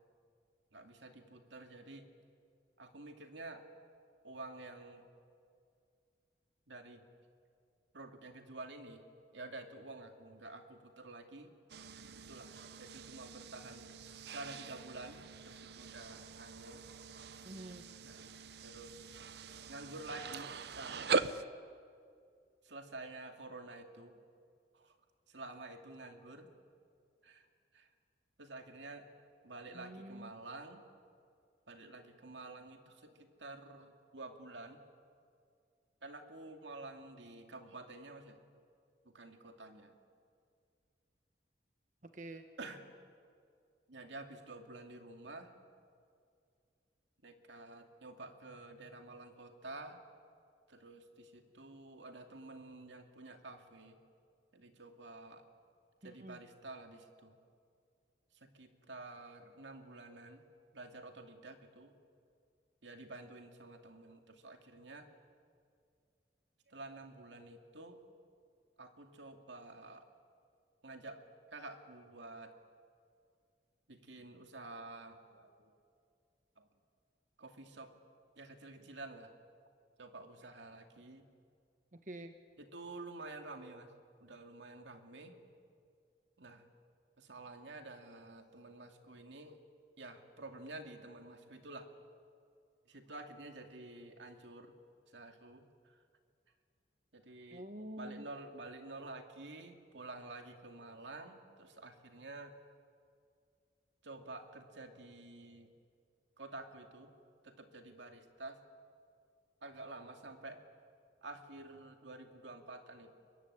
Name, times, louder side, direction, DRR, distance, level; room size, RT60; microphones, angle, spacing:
voice 1, 0.7-2.1 2.8-3.6 4.2-5.1 6.7-7.0 7.9-9.0 9.3-11.5 12.1-13.9 14.3-16.9 18.0-18.3 18.6-19.2 19.7-21.3 22.6-24.2 24.7-25.0 25.3-26.5 27.2-27.5 27.7-27.9 28.4-29.1 29.4-30.8 31.7-34.8 36.0-38.4 39.0-39.9 42.6-42.8 43.9-45.5 47.2-50.0 50.7-54.0 54.5-55.4 56.0-57.3 58.3-60.4 60.7-61.9 62.8-65.1 66.7-68.0 68.8-70.1 70.8-71.2 71.5-72.5 73.9-75.7 76.6-76.7 77.4-77.9 78.4-79.3 80.0-81.3 82.6-83.9 84.2-85.4 86.4-86.7 87.2-89.6 90.0-91.9 92.9-94.7 95.1-96.0 97.1-97.7 98.0-102.5 104.0-105.7 106.4-107.1 107.4-108.6 109.6-110.6 111.2-113.1, right 2 dB, 85° right, 5 dB, 2.4 m, -50 dB
sound 1, 11.7-21.4, right 4 dB, 65° right, 0.7 m, -42 dB
voice 2, 17.4-17.8 29.7-30.3 42.0-42.5 56.0-56.4 81.9-82.3 97.5-98.3, right 1 dB, 45° right, 7 dB, 1.2 m, -47 dB
25.0 x 23.0 x 9.9 m, 2.3 s
head